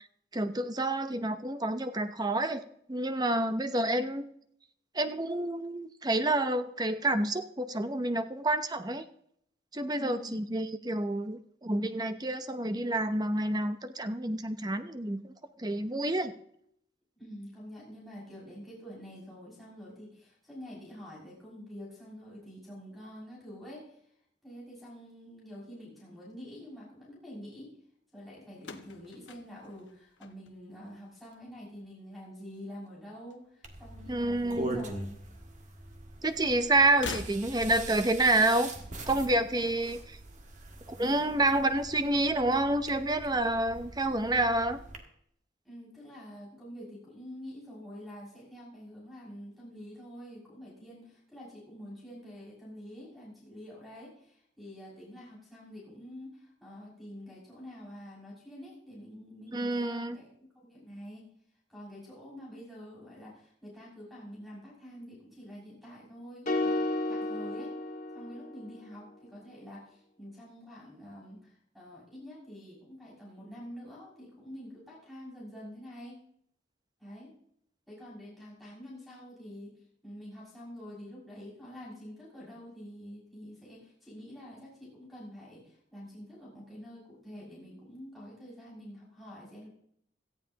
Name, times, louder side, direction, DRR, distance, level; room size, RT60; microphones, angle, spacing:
voice 1, 0.3-2.6 2.9-4.2 4.9-9.1 9.7-16.3 34.1-34.8 36.2-38.7 39.1-40.2 40.9-44.8 59.5-60.2, right 2 dB, 20° right, 9 dB, 0.7 m, -28 dB
voice 2, 3.8-4.1 9.9-10.4 17.1-24.0 24.4-27.7 28.1-35.2 45.6-60.3 60.6-61.2 61.7-67.7 68.1-76.2 77.0-77.3 77.9-89.7, equal, ahead, -6 dB, 6.4 m, -47 dB
sound 1, 28.6-30.9 31.2-31.8 32.9-33.9 34.1-34.3 35.4-35.5 36.9-37.9, left 4 dB, 75° left, 1.1 m, -43 dB
sound 2, 33.6-45.0, right 2 dB, 40° right, 1.7 m, -43 dB
sound 3, 66.5-68.8, left 2 dB, 40° left, 1.8 m, -32 dB
17.5 x 14.0 x 2.9 m, 0.69 s
head